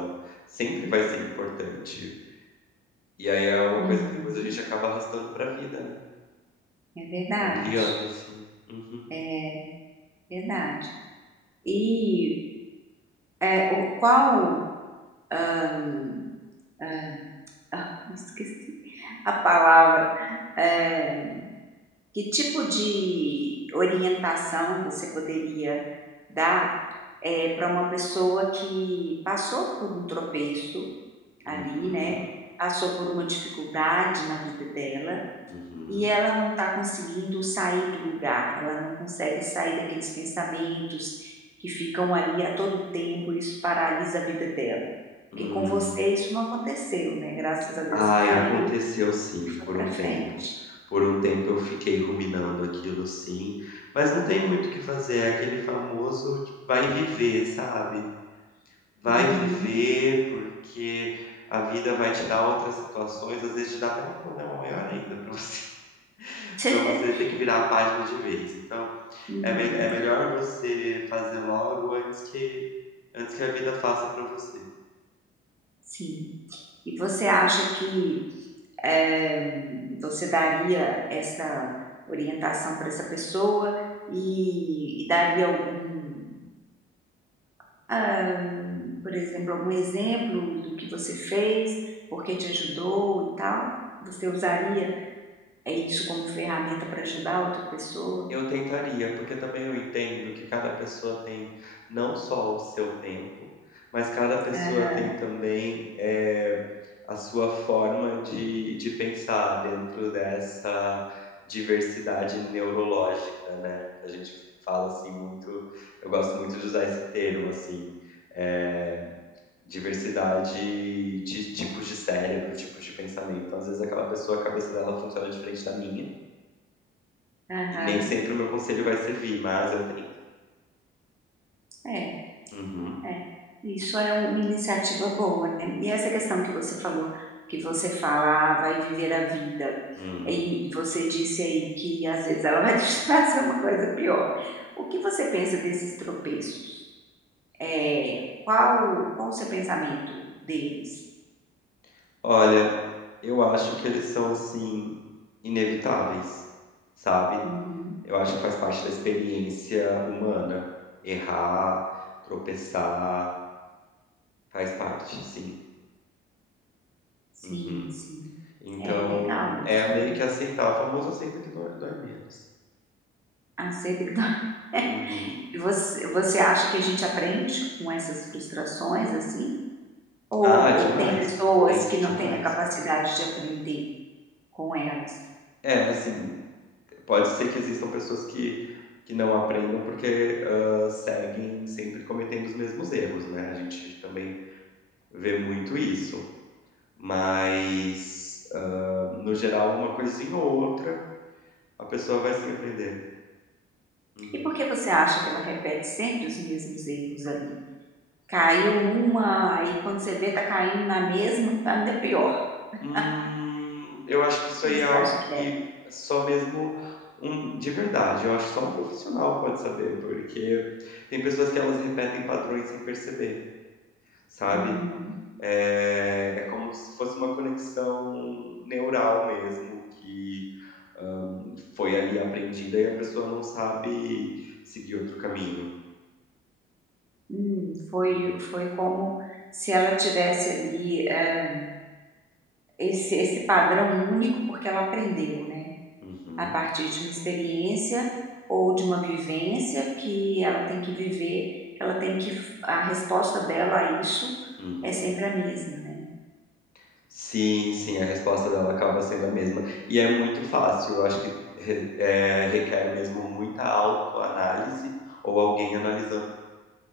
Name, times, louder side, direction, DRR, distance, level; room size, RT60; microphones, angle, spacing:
voice 1, 0.0-2.1 3.2-4.0 4.2-6.0 7.4-8.4 8.7-9.0 31.5-32.2 35.5-36.1 45.3-46.0 47.9-50.2 50.7-56.4 56.7-58.1 59.0-65.6 66.2-72.6 73.1-74.7 98.3-103.3 103.7-106.6 107.1-114.3 114.7-119.1 119.7-126.1 127.7-129.8 132.5-132.9 140.0-140.4 152.2-152.7 153.2-154.9 155.4-156.4 157.0-157.4 158.1-160.6 161.0-163.3 164.5-165.6 167.4-167.9 168.6-172.4 174.8-175.3 180.4-181.2 181.7-182.4 185.6-186.3 187.1-188.8 189.1-194.3 195.1-196.2 197.0-201.0 201.8-203.0 204.2-204.5 212.8-215.5 215.9-223.4 224.3-224.8 225.4-235.7 238.0-238.3 246.0-246.5 254.6-255.1 257.1-261.3 261.6-266.2, left 3 dB, 50° left, 1 dB, 0.6 m, -28 dB
voice 2, 3.8-4.5 7.0-7.9 9.1-9.6 10.3-10.9 11.6-12.3 13.4-14.6 15.3-16.2 16.8-17.2 17.7-18.5 18.8-21.4 22.1-25.8 26.3-26.7 27.2-30.8 31.5-32.2 32.6-35.2 35.9-41.3 41.6-44.9 45.4-48.0 48.3-48.7 49.8-50.5 59.1-59.7 66.6-67.3 69.3-69.9 75.9-76.6 76.9-78.2 78.8-81.7 82.1-86.5 87.9-91.7 92.1-93.7 94.0-95.1 95.7-98.3 104.5-105.1 127.5-128.1 131.8-132.1 133.0-133.2 133.6-139.7 140.2-146.8 147.6-151.0 157.4-157.9 167.5-168.3 168.8-170.1 173.6-174.4 174.7-179.5 180.3-183.8 184.5-185.1 204.3-207.5 208.3-212.4 212.9-213.0 214.6-215.4 224.5-225.1 237.3-241.7 242.8-245.7 246.4-248.1 248.5-254.3 254.8-256.0, right 1 dB, 15° right, -2 dB, 0.6 m, -26 dB
3.0 x 2.8 x 2.5 m, 1.3 s
cardioid pair, 90°, 20 cm